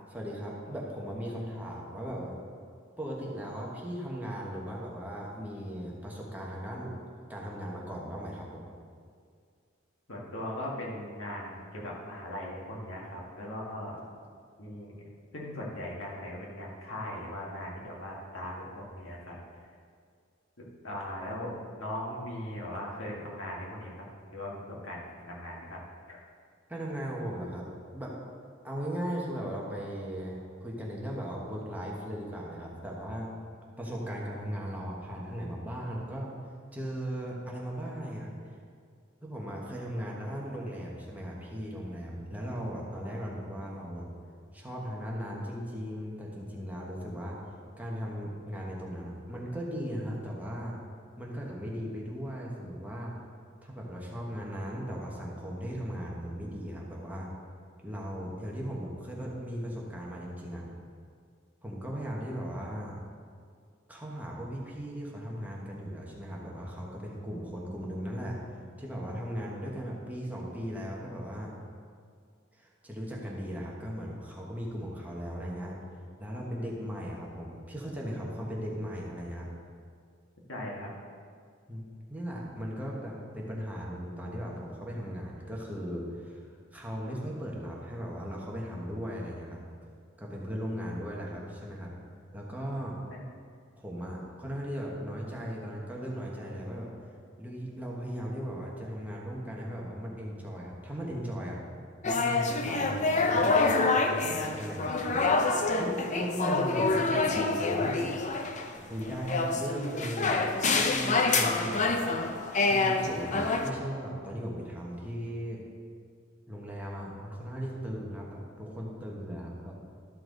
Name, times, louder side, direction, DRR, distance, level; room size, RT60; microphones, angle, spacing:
voice 1, 0.1-2.3 3.0-6.9 7.3-8.6 26.7-27.7 27.9-28.2 28.6-33.3 33.8-36.3 36.7-38.5 39.2-44.1 44.5-47.4 47.8-50.8 51.2-53.2 53.6-57.3 57.8-60.7 61.6-63.0 63.9-68.5 68.8-71.5 72.5-75.8 76.2-79.5 81.7-89.6 90.2-91.9 92.3-93.0 93.8-96.9 97.4-101.6 102.0-105.3 105.8-108.0 108.8-112.0 112.7-115.6 116.5-119.8, equal, 10° right, -4 dB, 1.3 m, -37 dB
voice 2, 10.1-14.0 14.6-14.9 15.3-19.4 20.6-25.8 26.1-26.2 80.5-80.9 93.1-93.2, left 1 dB, 80° left, -3 dB, 1.8 m, -39 dB
sound 1, 102.0-113.7, left 3 dB, 40° left, 0.6 m, -27 dB
12.5 x 5.9 x 3.9 m, 2.1 s
head